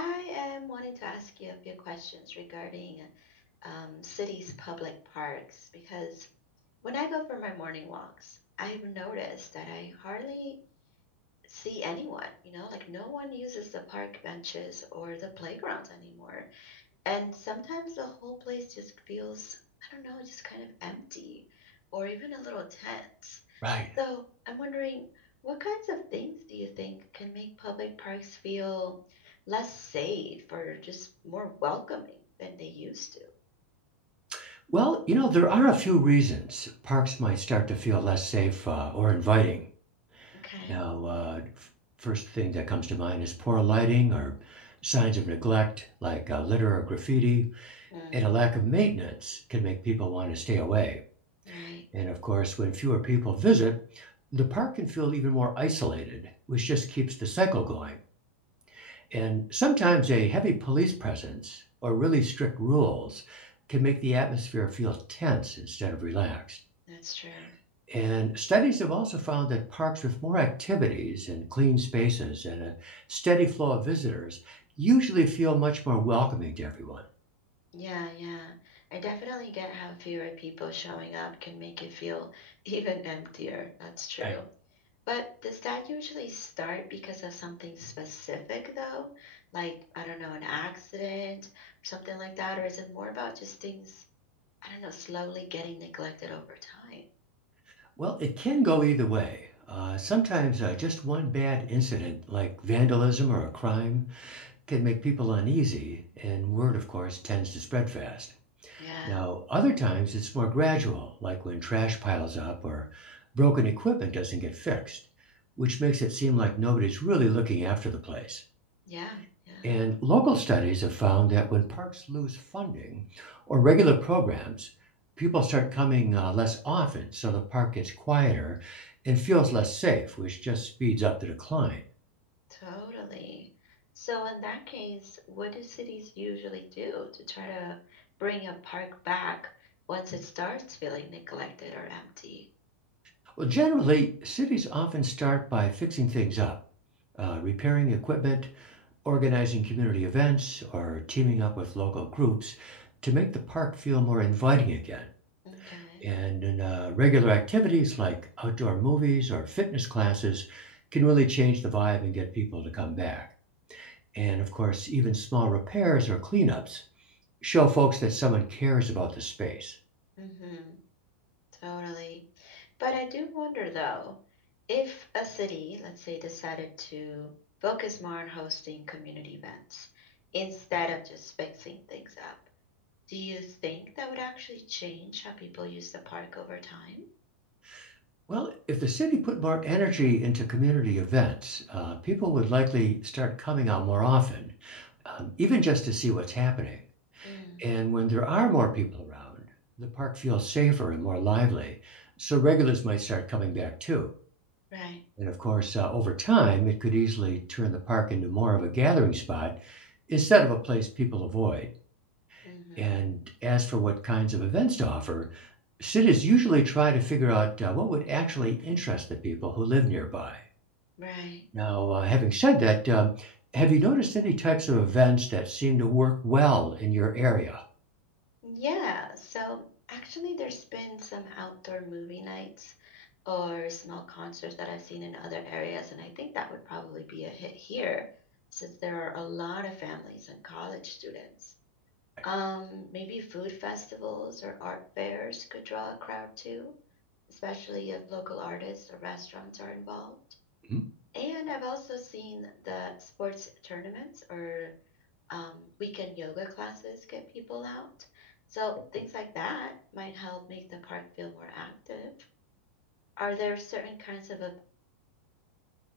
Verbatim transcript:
I am wanting to ask you a few questions regarding um, cities' public parks because when I go for my morning walks, I've noticed that I hardly see anyone, you know, like no one uses the park benches or the playgrounds anymore. And sometimes the whole place just feels, I don't know, just kind of empty or even a little tense. Right. So I'm wondering, what kinds of things do you think can make public parks feel less safe or just more welcoming than they used to? Well, you know, there are a few reasons parks might start to feel less safe uh, or inviting. Okay. Now, uh, f- first thing that comes to mind is poor lighting or signs of neglect like uh, litter or graffiti, and a Mm, lack of maintenance can make people want to stay away. right. And of course, when fewer people visit, the park can feel even more isolated, which just keeps the cycle going. And sometimes a heavy police presence or really strict rules can make the atmosphere feel tense instead of relaxed. That's true. And studies have also found that parks with more activities and clean spaces and a steady flow of visitors usually feel much more welcoming to everyone. Yeah, yeah. I definitely get how fewer people showing up can make it feel even emptier. That's true. Right. But does that usually start because of something specific, though? Like, I don't know, an accident or something like that? Or is it more about just things, I don't know, slowly getting neglected over time? Well, it can go either way. Uh, sometimes uh, just one bad incident, like vandalism or a crime, can make people uneasy, and word, of course, tends to spread fast. Yeah. Now, other times it's more gradual, like when trash piles up or broken equipment doesn't get fixed, which makes it seem like nobody's really looking after the place. Yeah, yeah. And local studies have found that when parks lose funding or regular programs, people start coming uh, less often, so the park gets quieter and feels less safe, which just speeds up the decline. Totally. So in that case, what do cities usually do to try to bring a park back once it starts feeling neglected or empty? Well, generally, cities often start by fixing things up, uh, repairing equipment, organizing community events, or teaming up with local groups to make the park feel more inviting again. Okay. And in, uh, regular activities like outdoor movies or fitness classes can really change the vibe and get people to come back. And of course, even small repairs or cleanups show folks that someone cares about the space. Mm-hmm. Totally. But I do wonder though, if a city, let's say, decided to focus more on hosting community events instead of just fixing things up, do you think that would actually change how people use the park over time? Well, if the city put more energy into community events, uh, people would likely start coming out more often, um, even just to see what's happening. Mm, And when there are more people around, the park feels safer and more lively, so regulars might start coming back too. right. And of course, uh, over time, it could easily turn the park into more of a gathering spot instead of a place people avoid. Mm-hmm. And as for what kinds of events to offer, cities usually try to figure out uh, what would actually interest the people who live nearby. Right. Now, uh, having said that, um, have you noticed any types of events that seem to work well in your area? Yeah, so actually, there's been some outdoor movie nights or small concerts that I've seen in other areas, and I think that would probably be a hit here since there are a lot of families and college students. Um, maybe food festivals or art fairs could draw a crowd too, especially if local artists or restaurants are involved. Mhm. And I've also seen that sports tournaments or um, weekend yoga classes get people out. So things like that might help make the park feel more active. Are there certain kinds of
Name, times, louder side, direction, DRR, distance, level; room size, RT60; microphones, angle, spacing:
voice 1, 0.0-6.3 6.8-10.5 11.5-23.6 24.0-25.0 25.4-33.1 40.4-40.8 47.9-48.3 51.4-51.8 66.9-67.5 77.7-84.4 85.1-94.0 94.6-97.0 108.8-109.2 118.9-119.7 132.5-133.5 134.0-139.4 139.9-142.5 155.4-156.0 170.2-170.8 171.6-174.2 174.7-177.3 177.6-182.3 183.1-187.0 197.2-197.6 204.7-205.0 212.4-213.0 221.0-221.4 228.4-229.6 229.9-238.0 238.5-241.5 242.2-246.7 247.3-250.2 251.1-254.7 255.3-257.2 257.5-257.9 258.1-262.1 263.2-264.6, left 5 dB, 50° left, 6 dB, 1.8 m, -38 dB
voice 2, 23.6-24.0 34.3-39.6 40.1-40.4 40.7-41.7 42.0-51.0 51.5-58.0 58.7-66.6 67.9-77.0 84.2-84.3 98.0-108.3 108.6-115.0 115.6-118.4 119.6-124.7 125.2-131.8 143.4-146.6 147.2-148.8 149.0-155.1 155.6-163.2 163.7-166.8 167.4-169.8 187.6-187.9 188.3-196.8 197.2-199.4 199.8-204.1 205.2-211.7 212.3-212.5 212.8-215.5 215.8-220.4 221.5-227.6 250.7-250.8, right 2 dB, 15° right, 1 dB, 1.3 m, -26 dB
5.2 x 4.6 x 5.2 m, 0.43 s
figure-of-eight pair, 95°, 7 cm